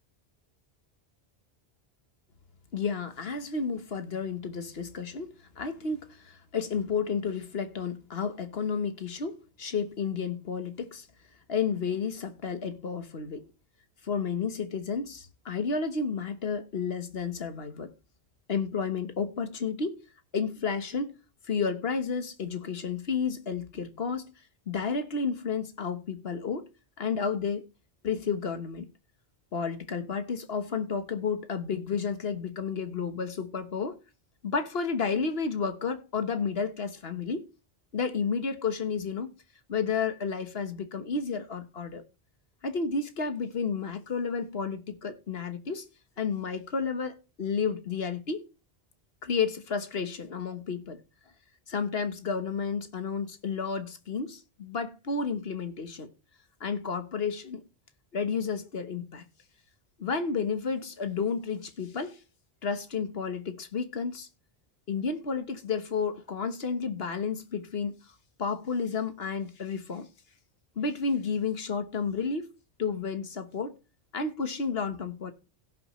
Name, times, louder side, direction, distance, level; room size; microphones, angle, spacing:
voice 1, 2.7-11.1 11.5-13.5 14.0-17.9 18.5-20.0 20.3-21.2 21.4-24.3 24.7-26.7 27.0-27.6 28.0-28.9 29.5-34.0 34.4-37.5 37.9-39.3 39.7-42.0 42.6-45.8 46.2-48.4 49.2-51.0 51.7-56.1 56.6-57.6 58.1-59.2 60.0-62.2 62.6-64.3 64.9-67.9 68.4-70.1 70.8-72.5 72.8-73.7 74.1-75.3, left 5 dB, 65° left, 1.5 m, -31 dB
17.0 x 6.1 x 3.2 m
omnidirectional pair, 1.1 m